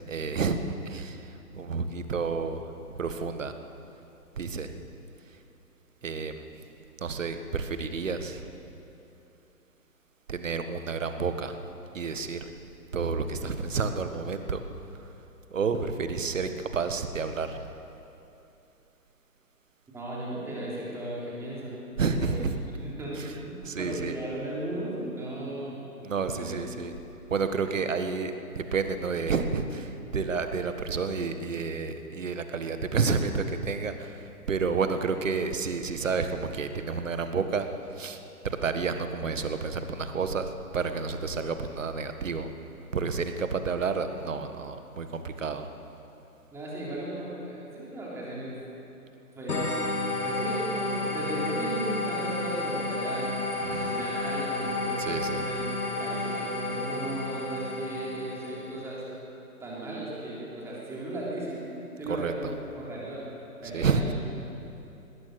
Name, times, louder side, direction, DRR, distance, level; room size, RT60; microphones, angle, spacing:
voice 1, 0.1-2.6 3.0-3.5 4.4-4.8 6.0-6.6 7.0-8.5 10.3-11.5 11.9-12.5 12.9-14.6 15.5-17.7 22.0-22.6 23.2-23.3 23.7-24.2 26.0-26.9 27.3-37.7 38.0-38.2 38.4-42.5 42.9-45.7 53.6-53.9 55.0-55.4 62.1-62.5 63.7-64.1, right 5 dB, 55° right, 8 dB, 1.7 m, -30 dB
voice 2, 19.9-21.8 22.2-22.3 22.8-25.8 26.3-26.6 46.5-48.6 49.3-49.7 50.2-53.3 53.7-59.1 59.6-61.6 62.0-63.3 63.6-64.1, right 1 dB, 5° right, -6 dB, 3.3 m, -36 dB
sound 1, 49.5-58.9, left 2 dB, 75° left, 2.6 m, -31 dB
19.5 x 17.5 x 7.7 m, 2.9 s
figure-of-eight pair, 145°, 46 cm